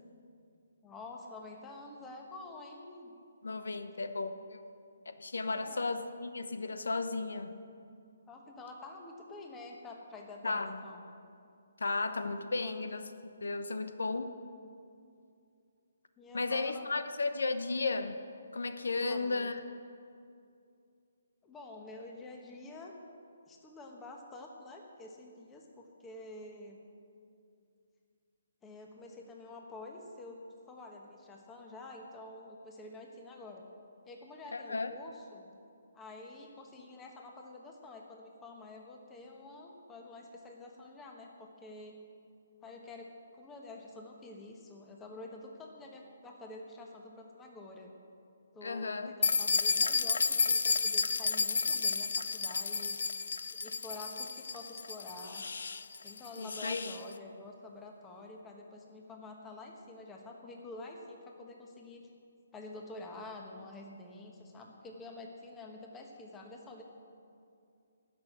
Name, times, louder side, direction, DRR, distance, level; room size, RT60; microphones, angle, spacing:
voice 1, 0.8-3.1 5.5-5.9 8.3-11.0 12.6-12.8 16.2-17.1 19.0-19.5 21.4-22.9 23.5-26.8 28.6-30.4 30.7-33.7 34.1-35.6 35.9-42.0 42.6-47.9 48.5-53.0 53.6-55.5 56.0-62.1 62.5-66.8, left 2 dB, 10° left, 1 dB, 1.1 m, -48 dB
voice 2, 3.4-4.6 5.1-7.6 10.4-10.8 11.8-13.1 13.4-14.3 16.3-18.2 18.5-19.6 34.5-34.9 48.6-49.1 56.4-56.9, left 3 dB, 90° left, 9 dB, 0.9 m, -34 dB
sound 1, 49.2-57.0, left 5 dB, 75° left, 0.5 m, -32 dB
12.5 x 6.4 x 9.8 m, 2.5 s
hypercardioid pair, 165°, 0 cm